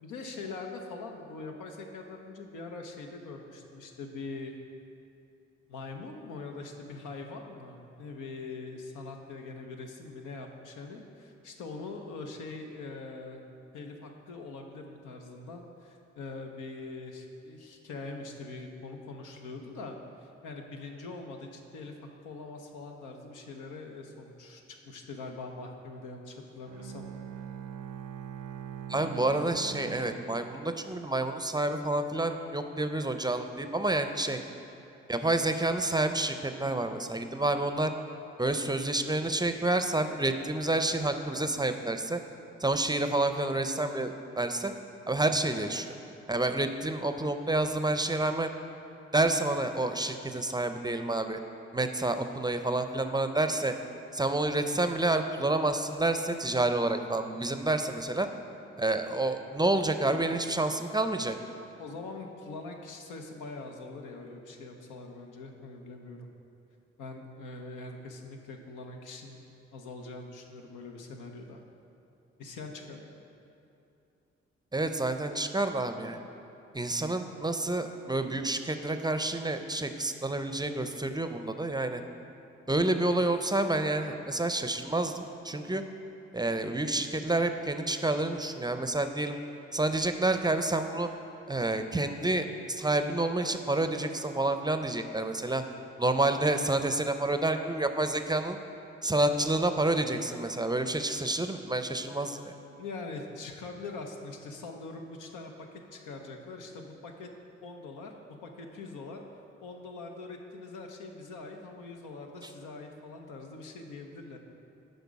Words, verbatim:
Bir de şeylerde falan bu yapay zekadan önce bir ara şeyde görmüştüm işte bir maymun mu ya da işte bir hayvan mı ne bir sanat ya gene bir resim mi ne yapmış hani işte onu e, şey e, telif hakkı olabilir mi tarzından e, bir hikayem işte bir konu konuşuluyordu da yani bilinci olmadığı için telif hakkı olamaz falan tarzı bir şeylere e, sonuç çıkmıştı galiba mahkemede yanlış hatırlamıyorsam. Abi bu arada şey evet maymunda çünkü maymunun sahibi falan filan yok diyebiliriz o canlı değil ama yani şey yapay zekanın sahibi şirketler var mesela gidip abi onlar böyle sözleşmelerine şey koyarsan ürettiğimiz her şeyin hakkı bize sahip derse sen o şiiri falan filan üretsen bile derse abi her şey değişiyor. Yani ben ürettiğim o prompta yazdığım her şeye rağmen derse bana o şirketin sahibi değilim abi Meta, OpenAI falan filan bana derse sen onu üretsen bile abi kullanamazsın derse ticari olarak falan bizim derse mesela e, o ne olacak abi benim hiçbir şansım kalmayacak. O zaman kullanan kişi sayısı bayağı azalır ya öyle bir şey yapsalar bence. Hani bilemiyorum. Ben e, yani kesinlikle kullanan kişinin azalacağını düşünüyorum böyle bir senaryoda. İsyan çıkar. Evet zaten çıkar da abi yani. İnsanın nasıl böyle büyük şirketlere karşı yine şey kısıtlanabileceği gösteriliyor bunda da yani öyle bir olay olsa ben yani mesela şaşırmazdım çünkü yani büyük şirketler hep kendi çıkarlarını düşünüyor. Yani mesela diyelim sana diyecekler ki abi sen bunu e, kendi sahibinin olmak için para ödeyeceksin falan filan diyecekler. Mesela normalde sanat eserine para öder gibi yapay zekanın sanatçılığına para ödeyeceksin mesela. Böyle bir şey çıksa şaşırır mısın? Ben şaşırmazdım yani. Yani çıkabilir aslında işte sallıyorum üç tane paket çıkaracaklar işte bu paket on dolar bu paket yüz dolar on dolarda ürettiğiniz her şey bize ait ama yüz dolar da size ait falan tarzı bir şey diyebilirler.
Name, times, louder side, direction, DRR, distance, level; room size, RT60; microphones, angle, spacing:
voice 1, 0.0-4.5 5.7-13.4 13.7-22.0 22.2-27.0 61.8-66.3 67.0-71.6 72.4-73.2 102.8-107.3 107.6-109.2 109.6-114.4, left 3 dB, 90° left, 3 dB, 0.7 m, -43 dB
Bowed string instrument, 26.7-31.1, right 8 dB, 75° right, 0.5 m, -42 dB
voice 2, 28.9-34.4 35.1-37.9 38.4-42.2 42.6-44.7 45.1-45.9 46.3-48.5 49.1-51.4 51.7-53.7 54.1-58.3 58.8-61.4 74.7-76.2 76.7-82.0 82.7-85.8 86.3-89.4 89.7-91.1 91.5-95.6 96.0-98.6 99.0-102.5 112.4-112.5, right 2 dB, 15° right, 8 dB, 0.5 m, -29 dB
8.0 x 5.2 x 4.7 m, 2.7 s
supercardioid pair, 50°, 30 cm